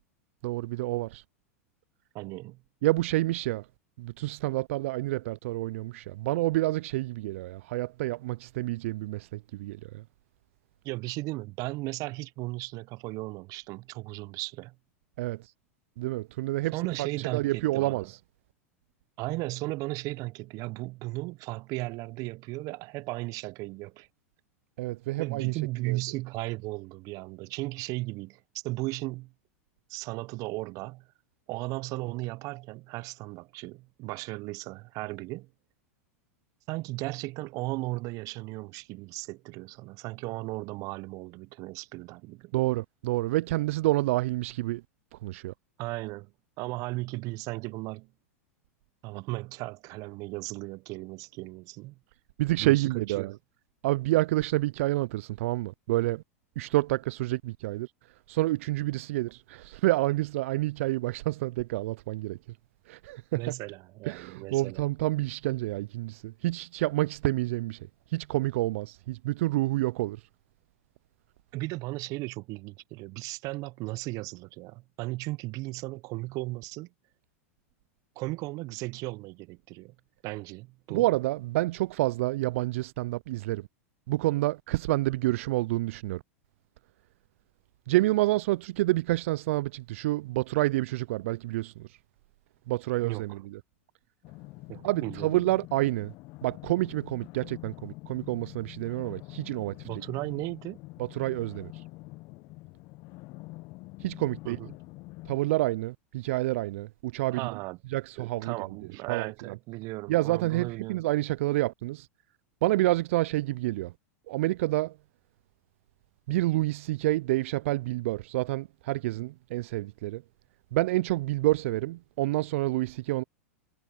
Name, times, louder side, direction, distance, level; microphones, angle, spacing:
voice 1, 0.4-1.2 2.8-3.7 4.0-10.0 15.2-15.5 16.0-18.2 24.8-26.0 42.5-44.8 45.1-45.5 52.4-53.4 53.8-56.2 56.6-57.9 58.3-62.4 62.9-63.4 64.1-70.3 80.9-83.7 84.1-86.2 87.9-92.0 92.7-93.6 94.8-96.1 96.4-99.9 101.0-101.9 104.0-104.6 105.3-107.5 107.9-108.7 109.1-109.5 110.1-112.1 112.6-113.9 114.3-115.0 116.3-120.2 120.7-123.2, right 18 dB, 60° right, 0.4 m, -28 dB
voice 2, 2.1-2.6 10.8-14.7 16.7-18.1 19.2-24.1 25.2-29.3 29.9-31.1 31.5-35.5 36.7-42.5 45.8-46.3 46.6-48.1 49.0-52.0 52.6-53.3 63.3-64.8 71.5-76.9 78.2-79.9 80.2-81.0 93.0-93.4 94.7-95.3 99.8-100.8 104.4-104.7 107.3-107.8 108.2-111.0, right 22 dB, 45° right, 0.8 m, -36 dB
sound 1, 94.2-105.4, left 22 dB, 45° left, 1.0 m, -45 dB
hypercardioid pair, 95°, 8 cm